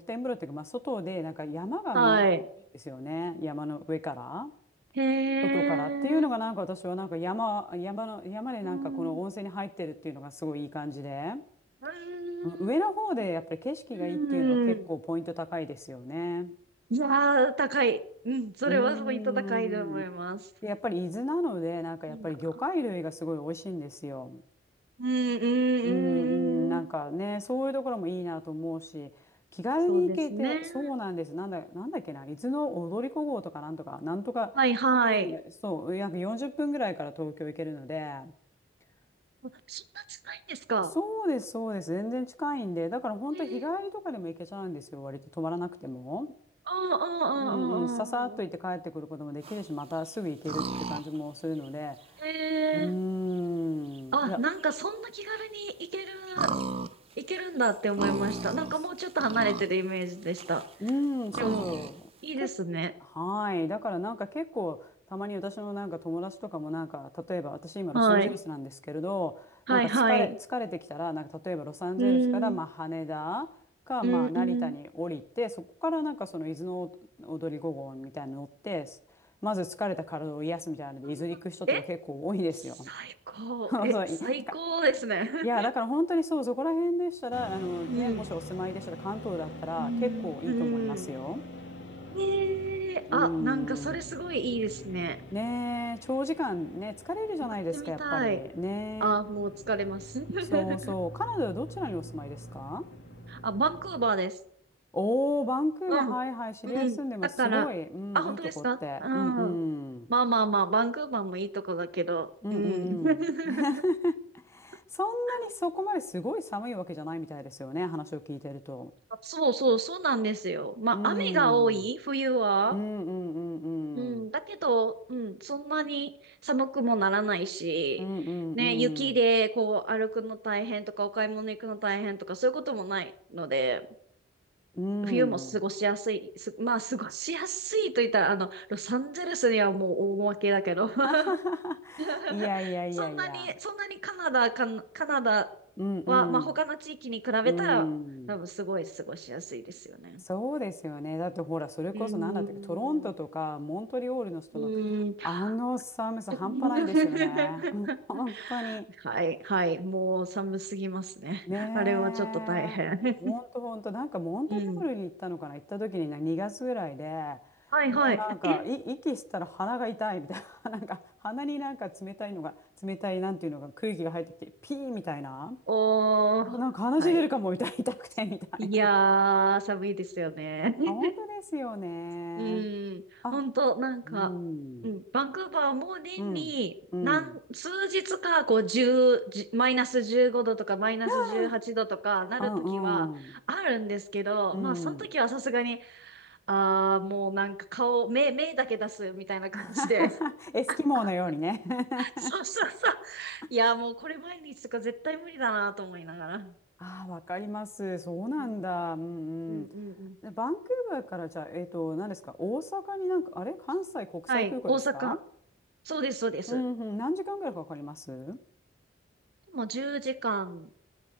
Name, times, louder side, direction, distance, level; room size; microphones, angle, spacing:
voice 1, 0.0-2.2 2.9-4.5 5.5-11.4 12.4-16.5 18.7-20.0 20.6-24.4 25.8-29.1 29.5-34.5 35.0-38.3 40.9-46.3 47.4-52.0 52.7-54.4 60.8-62.1 62.4-62.5 63.1-69.8 70.1-73.5 73.9-76.9 77.2-79.0 79.4-82.9 83.7-84.2 85.4-91.4 93.1-94.1 95.3-99.2 100.5-102.9 104.9-110.1 112.4-113.1 113.5-114.1 114.5-118.9 120.9-121.8 122.7-124.3 128.0-129.2 134.7-135.5 141.0-143.5 145.8-146.5 147.4-148.3 150.2-154.7 155.2-158.9 161.5-162.8 163.2-167.4 167.9-171.0 171.2-172.5 172.8-175.6 176.5-178.4 180.9-182.7 183.2-183.4 184.1-184.9 186.2-186.6 186.9-187.3 191.1-191.5 192.4-193.3 194.5-195.1 199.5-202.3 206.8-209.7 210.2-215.2 216.5-218.4, left 1 dB, 15° left, 0.8 m, -33 dB
voice 2, 1.9-2.4 4.9-6.3 8.6-9.2 11.8-12.7 14.0-14.9 16.9-18.0 18.2-20.4 22.1-22.3 25.0-26.9 29.9-30.9 34.6-35.3 39.7-40.9 43.3-43.8 46.7-48.4 52.2-52.9 54.1-56.5 57.2-60.6 61.4-61.7 62.2-62.9 67.9-68.3 69.7-70.4 72.0-72.6 74.0-74.8 81.0-81.3 81.7-81.8 82.9-83.9 84.2-85.7 87.9-88.3 89.8-91.1 92.1-95.2 97.7-98.4 99.0-100.9 103.3-104.3 105.9-106.1 106.7-107.0 107.4-107.7 108.1-109.6 110.1-113.8 115.3-115.5 119.2-122.8 123.9-126.1 126.4-128.0 128.5-133.8 135.0-141.4 142.0-142.7 143.0-145.5 146.1-147.9 148.3-150.2 151.9-153.0 154.5-155.5 156.4-158.8 159.0-163.3 164.5-164.8 167.7-168.6 175.7-176.6 177.0-177.2 178.6-181.1 182.4-183.0 183.3-184.3 184.8-186.7 187.0-193.1 193.5-200.1 202.0-206.5 209.5-210.2 214.3-215.2 215.9-216.6 219.5-220.7, right 3 dB, 55° right, 0.9 m, -28 dB
sound 1, 49.4-49.9 50.5-51.2 51.6-51.7 52.7-52.8 54.0-54.1 54.3-54.4 54.6-54.7 55.3-55.7 56.3-58.8 59.1-59.7 60.0-61.9, right 4 dB, 30° right, 0.6 m, -34 dB
sound 2, 87.3-104.1, left 1 dB, 75° left, 3.2 m, -45 dB
20.0 x 7.5 x 7.9 m
head